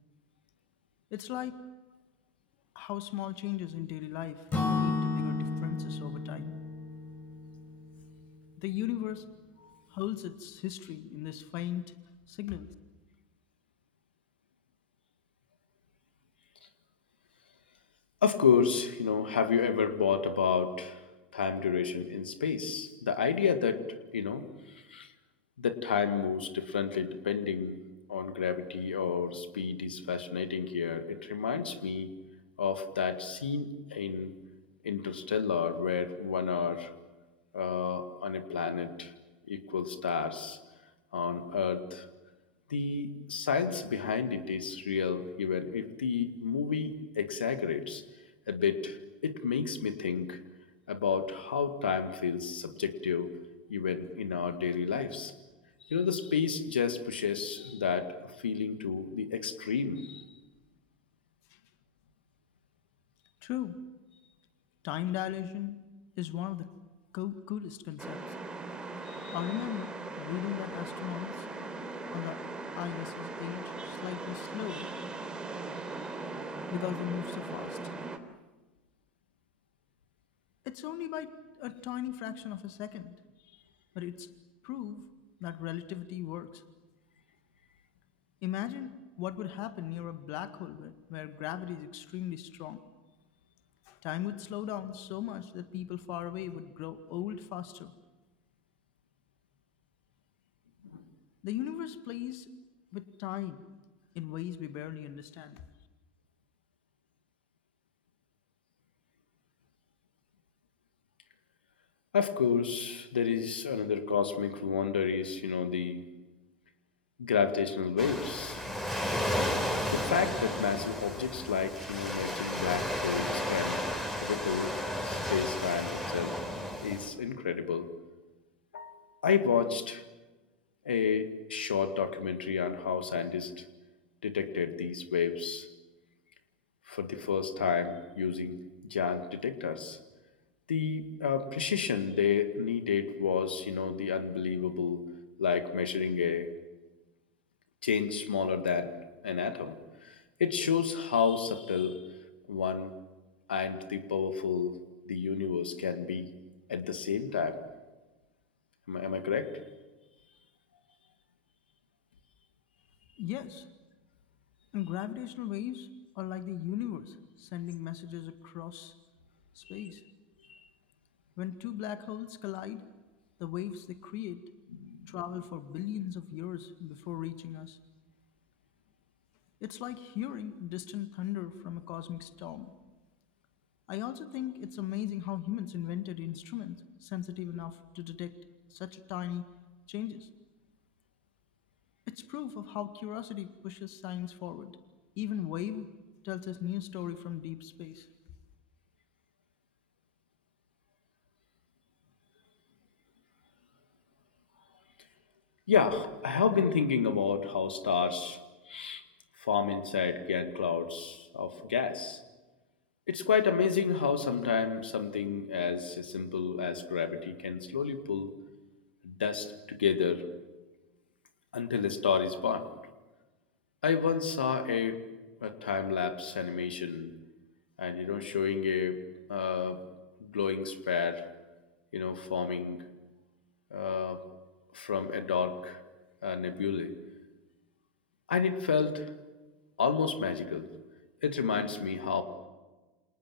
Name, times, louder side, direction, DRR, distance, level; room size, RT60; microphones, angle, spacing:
voice 1, 1.1-1.6 2.8-6.5 8.6-9.3 9.9-11.9 12.3-12.7 61.5-61.6 63.4-63.8 64.8-65.8 66.2-66.7 67.1-68.4 69.3-71.5 72.1-72.4 72.8-74.9 76.7-77.8 80.6-83.6 83.9-84.3 84.6-85.0 85.4-86.6 88.4-92.8 93.9-97.9 101.4-102.5 102.9-103.6 104.2-105.6 163.2-163.7 164.7-168.9 169.5-170.0 171.4-172.8 173.4-174.4 175.1-177.8 179.6-182.7 183.9-188.4 188.7-189.4 189.9-190.3 192.1-194.8 195.2-195.9 196.2-198.1, left 12 dB, 50° left, 11 dB, 1.8 m, -38 dB
Acoustic guitar / Strum, 4.5-8.5, left 3 dB, 25° left, 6.2 m, -33 dB
voice 2, 18.2-21.0 21.3-23.8 24.1-24.4 24.9-25.1 25.6-27.8 28.1-32.1 32.6-34.3 34.8-36.9 37.5-39.1 39.5-40.6 41.1-42.1 42.7-48.0 48.5-49.0 49.2-50.4 50.9-53.3 53.7-55.3 55.9-60.3 69.1-69.4 75.7-75.8 76.3-76.4 100.8-101.0 112.1-116.0 117.2-118.6 119.9-123.8 124.2-124.7 125.0-126.4 126.8-127.9 128.7-130.0 130.9-133.5 134.2-135.7 136.9-138.6 138.9-140.0 140.7-145.0 145.4-146.5 147.8-148.9 149.2-149.8 150.0-152.0 152.5-152.9 153.5-154.7 155.1-156.3 156.7-157.6 158.9-159.5 169.7-169.8 170.5-170.6 174.8-175.0 205.7-208.4 208.7-209.0 209.4-212.2 213.1-218.3 219.0-220.2 221.5-222.7 223.8-225.0 225.4-227.1 227.8-229.0 229.3-229.8 230.2-231.2 231.9-232.8 233.7-234.2 234.7-235.8 236.2-236.9 238.3-239.1 239.8-240.7 241.2-242.2, left 6 dB, 80° left, 10 dB, 2.0 m, -30 dB
sound 1, 68.0-78.2, right 3 dB, 15° right, 3.8 m, -40 dB
Waves surf, 118.0-127.1, left 1 dB, 5° left, 5.3 m, -33 dB
28.5 x 27.5 x 7.6 m, 1.2 s
figure-of-eight pair, 80°, 5 cm